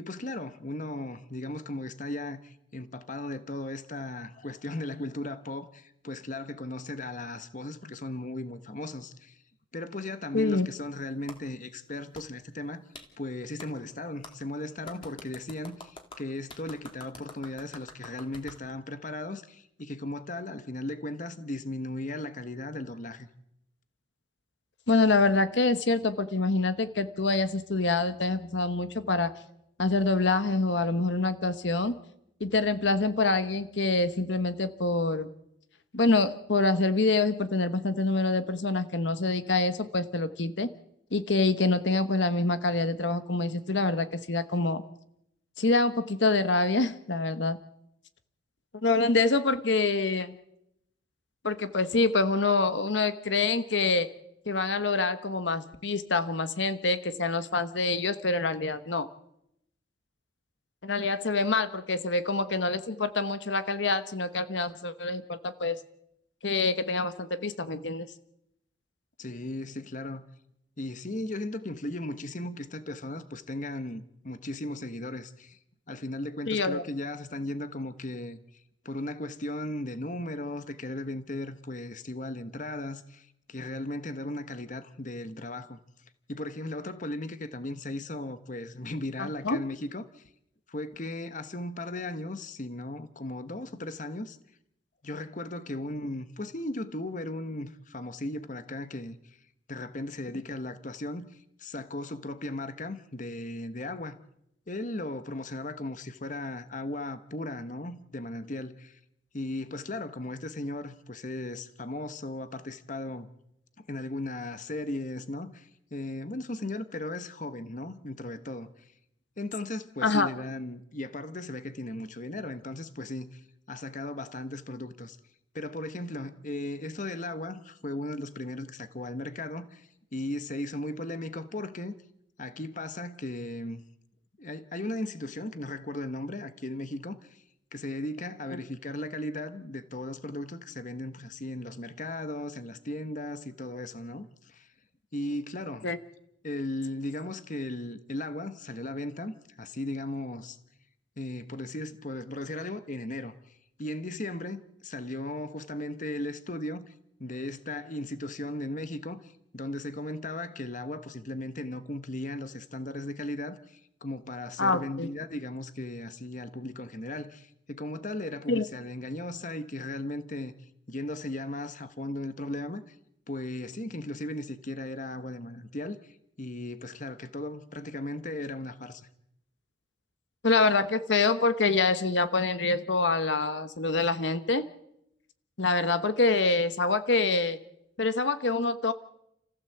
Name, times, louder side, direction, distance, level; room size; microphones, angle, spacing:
voice 1, 0.0-9.4 9.7-12.8 13.2-23.3 69.2-70.2 70.8-75.6 75.9-78.4 78.8-85.8 86.3-90.2 90.7-94.4 95.0-99.4 99.7-104.2 104.7-109.0 109.3-113.3 113.8-118.9 119.4-123.4 123.7-125.2 125.5-131.9 132.4-133.8 134.4-137.4 137.7-144.7 145.1-145.9 146.4-150.6 151.2-153.3 153.8-156.9 157.2-170.5 170.9-173.0 173.3-179.1, left 1 dB, 45° left, 1.2 m, -37 dB
voice 2, 10.3-10.7 24.9-29.3 29.8-32.0 32.4-35.3 35.9-40.7 41.1-44.8 45.6-47.6 48.8-50.3 51.4-54.1 54.5-59.1 60.8-65.8 66.4-68.1 76.5-76.8 89.2-89.6 120.0-120.3 138.5-138.6 145.8-146.0 164.6-165.1 168.5-168.7 180.4-184.6 185.6-187.6 188.0-188.9, left 3 dB, 85° left, 1.2 m, -26 dB
Clapping, 11.3-11.4 12.1-12.3 12.9-13.1 13.6-13.7 14.2-14.3 14.9-18.6, left 2 dB, 30° left, 2.4 m, -46 dB
29.5 x 15.5 x 8.0 m
head